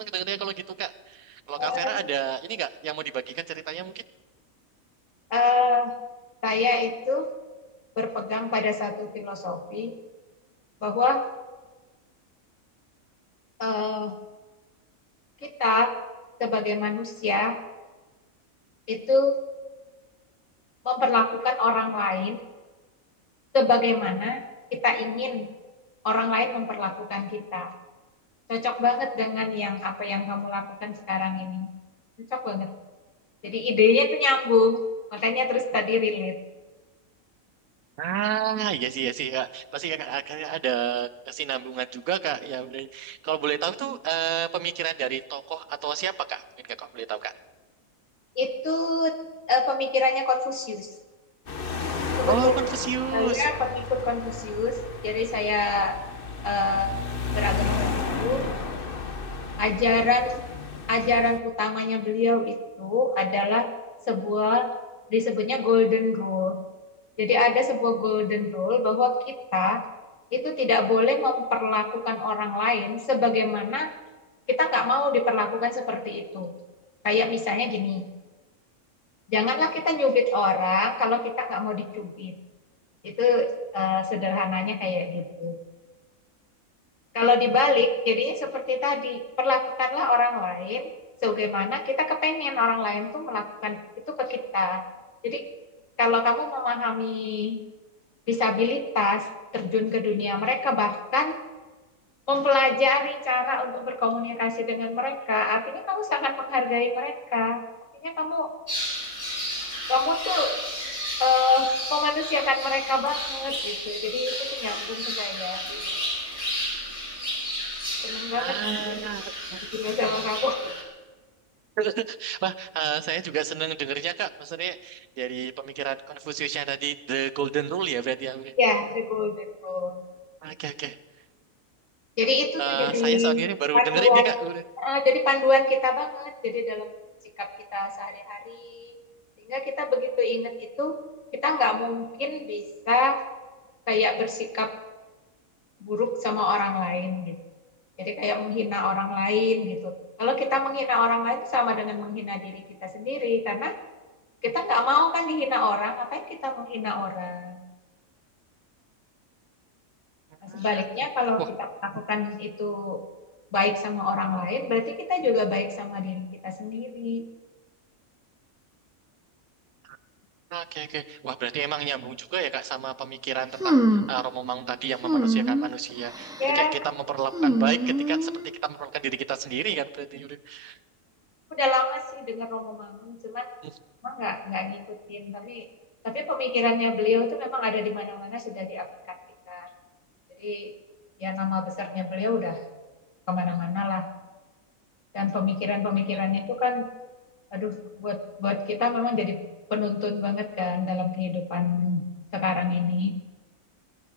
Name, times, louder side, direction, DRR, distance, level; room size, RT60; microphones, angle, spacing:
voice 1, 0.0-4.0 38.0-47.3 52.1-53.5 118.4-119.6 121.8-128.5 130.4-131.0 132.6-134.6 160.5-160.6 161.4-161.5 161.9-162.0 169.8-170.0 170.5-178.3 178.6-180.8 183.6-183.7, right 10 dB, 85° right, 15 dB, 1.2 m, -30 dB
voice 2, 1.6-2.0 5.3-5.9 6.4-7.3 8.0-9.9 10.8-11.2 13.6-14.2 15.6-15.9 16.4-17.6 18.9-19.4 20.9-22.4 23.5-24.4 24.7-25.5 26.0-27.7 28.5-31.7 32.3-32.7 33.4-34.8 35.1-36.4 48.4-49.1 49.5-50.9 52.2-52.5 53.1-54.8 55.0-56.0 56.4-57.0 57.3-58.4 59.6-60.4 60.9-63.7 64.1-64.7 65.1-66.6 67.2-69.8 70.3-73.9 74.5-76.5 77.0-78.1 79.3-82.3 83.0-85.6 87.1-90.9 91.2-93.8 94.1-94.8 95.2-95.4 96.0-97.6 98.3-99.3 99.5-101.3 102.3-107.6 108.0-108.5 109.9-110.6 111.2-116.0 118.0-118.6 118.9-119.0 119.7-120.7 128.6-129.3 129.6-130.0 132.2-133.4 133.7-134.3 134.8-136.9 137.4-139.0 139.5-140.9 141.3-143.2 143.9-144.7 145.8-147.4 148.0-149.9 150.2-153.7 154.4-157.7 160.4-161.4 161.9-163.0 163.5-167.2 176.4-176.8 181.5-183.5 184.0-185.6 186.0-189.2 189.5-189.7 190.4-190.7 191.2-192.6 193.3-194.1 195.1-196.9 197.5-199.4 199.7-202.1 202.3-203.2, left 3 dB, 65° left, 4 dB, 2.3 m, -25 dB
sound 1, 51.5-61.4, left 5 dB, 40° left, 1.2 m, -32 dB
sound 2, 108.7-120.8, equal, 20° left, 4.8 m, -32 dB
sound 3, 173.6-174.2 175.0-175.7 176.1-176.5 177.3-178.5, right 1 dB, 5° right, 0.6 m, -24 dB
22.0 x 16.5 x 3.7 m, 1.2 s
omnidirectional pair, 1.5 m